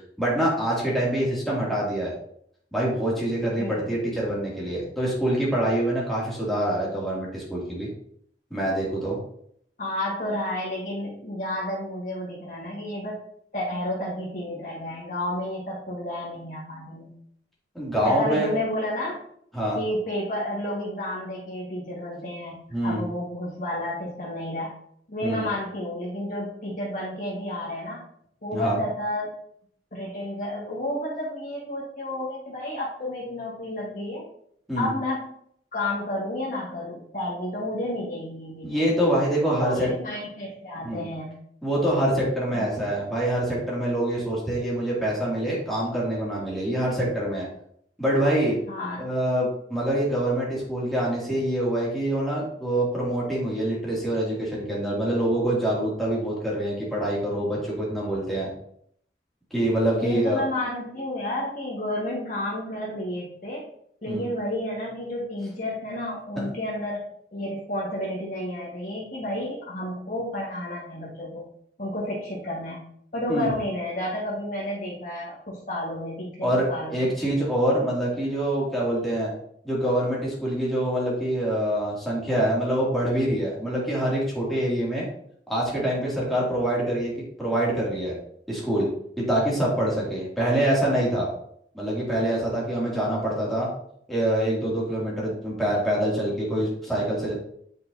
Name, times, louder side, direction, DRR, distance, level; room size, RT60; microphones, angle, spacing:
voice 1, 0.2-2.1 2.7-7.9 8.5-9.2 17.7-18.6 19.5-19.8 22.7-23.0 25.2-25.4 28.5-28.8 34.7-34.9 38.6-39.9 40.8-41.0 41.6-47.5 48.0-48.6 49.0-58.5 59.5-60.4 64.0-64.2 66.4-66.5 73.3-73.5 76.4-79.3 79.6-85.0 85.5-88.1 88.5-88.9 89.2-91.3 91.7-93.7 94.1-97.3, right 1 dB, ahead, -7 dB, 2.4 m, -25 dB
voice 2, 3.6-3.9 9.8-13.2 13.5-17.2 18.0-19.2 19.7-24.7 25.1-28.0 28.4-29.3 29.9-34.2 34.8-35.3 35.7-38.9 39.5-41.4 42.5-42.7 48.7-49.0 59.9-63.6 64.0-67.1 67.3-71.5 71.8-77.1, left 1 dB, 50° left, -6 dB, 1.5 m, -31 dB
8.0 x 5.2 x 2.7 m, 0.67 s
head